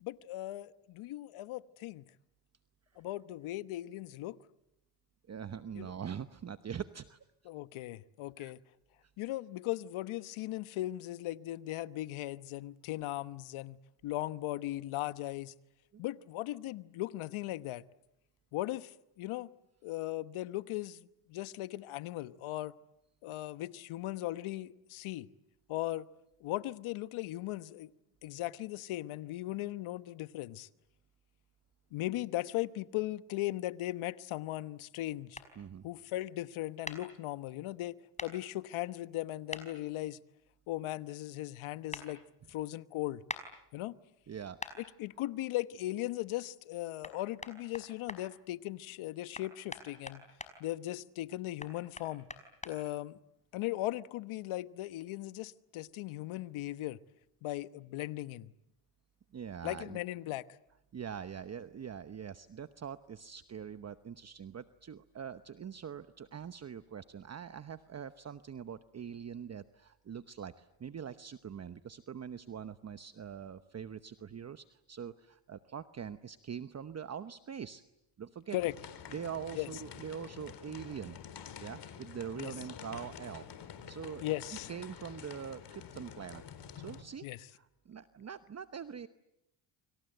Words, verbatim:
But uh, do you ever think about the way the aliens look? Yeah, You know, no, not yet. okay, okay. You know, because what we have seen in films is like they, they have big heads and thin arms and long body, large eyes. But what if they look nothing like that? What if, you know, uh, their look is just like an animal or uh, which humans already see? Or what if they look like humans e- exactly the same and we wouldn't even know the difference? Maybe that's why people claim that they met someone strange Hmm. who felt different and looked normal. You know, they probably shook hands with them and then they realize, oh man, this is his hand is like frozen cold. You know, Yeah. it it could be like aliens are just, uh, or it could be just you know they've taken sh- they're shape shifting and they've just taken the human form. Um, and it, or it could be like the aliens are just testing human behavior by blending in, like in Yeah. Men in Black. Yeah, yeah, yeah, yeah, yes. That thought is scary but interesting. But to uh, to answer to answer your question, I, I have I have something about alien that looks like maybe like Superman because Superman is one of my uh, favorite superheroes. So uh, Clark Kent is came from the outer space. Don't forget it. Correct. They are also Yes. they are also alien. Yeah, with the real Yes. name Kal El. So he Yes. came from the Krypton planet. So see, Yes. not not, not every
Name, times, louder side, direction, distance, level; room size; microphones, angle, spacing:
voice 1, 0.0-2.0 3.0-4.4 5.7-5.9 7.5-8.6 9.2-13.8 14.0-15.5 16.0-17.8 18.5-19.5 19.8-22.7 23.2-25.3 25.7-26.1 26.4-27.9 28.2-30.7 31.9-35.4 35.8-38.0 38.2-40.2 40.7-42.2 42.5-43.2 43.7-43.9 45.0-50.2 50.6-52.3 52.6-53.2 53.5-57.0 57.4-58.5 59.6-60.5 78.5-78.7 79.5-79.7 82.4-82.5 84.2-84.7 87.2-87.4, left 16 dB, 75° left, 1.2 m, -38 dB
voice 2, 5.3-7.2 8.4-8.5 15.9-16.0 35.6-35.9 44.3-44.6 59.3-60.0 60.9-77.8 78.2-78.6 79.1-81.2 81.6-83.5 83.9-86.4 86.8-87.3 87.5-89.1, right 8 dB, 30° right, 1.0 m, -43 dB
sound 1, 35.3-35.5 36.8-37.0 38.2-38.3 39.5-39.6 41.9-42.0 43.3-43.4 44.6-44.7 47.0-47.1 47.4-48.2 49.3-50.5 51.6-52.7, left 2 dB, 15° left, 5.1 m, -41 dB
sound 2, 78.6-87.0, left 8 dB, 55° left, 4.3 m, -48 dB
29.5 x 25.0 x 8.0 m
cardioid pair, 90°, 49 cm